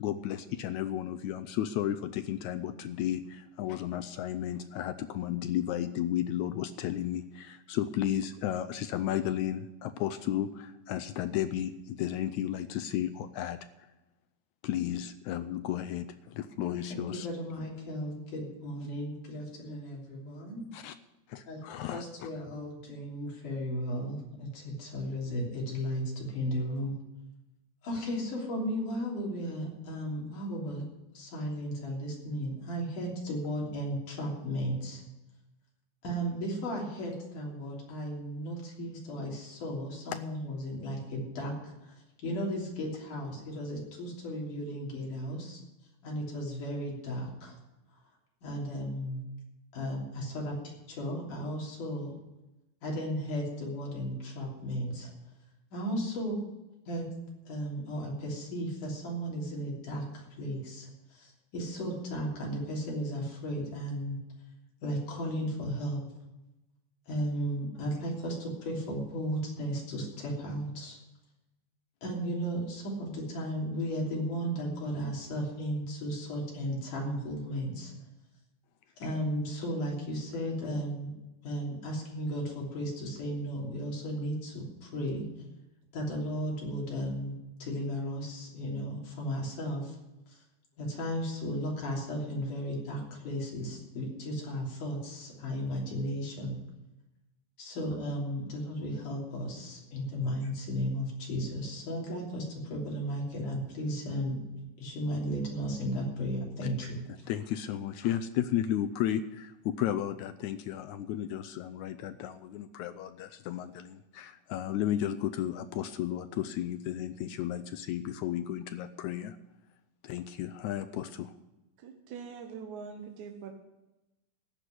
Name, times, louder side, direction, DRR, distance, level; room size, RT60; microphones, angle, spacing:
voice 1, 0.0-13.6 14.6-17.3 20.7-21.0 21.3-22.3 107.3-119.4 120.0-121.3, left 11 dB, 80° left, 9 dB, 1.7 m, -33 dB
voice 2, 16.5-20.6 21.5-21.6 21.9-26.9 27.8-30.8 31.1-35.0 36.0-42.0 42.2-45.6 46.0-47.5 48.4-49.2 49.7-52.2 52.8-55.1 55.7-56.4 56.9-57.0 57.5-64.2 64.8-66.0 67.1-71.0 72.0-77.9 79.0-81.1 81.4-85.2 85.9-90.0 90.3-90.4 90.8-96.6 97.6-104.4 104.8-107.3, equal, 65° left, -2 dB, 4.6 m, -35 dB
voice 3, 121.8-123.5, right 6 dB, 70° right, 4 dB, 2.2 m, -43 dB
15.0 x 6.1 x 10.0 m, 0.99 s
omnidirectional pair, 3.9 m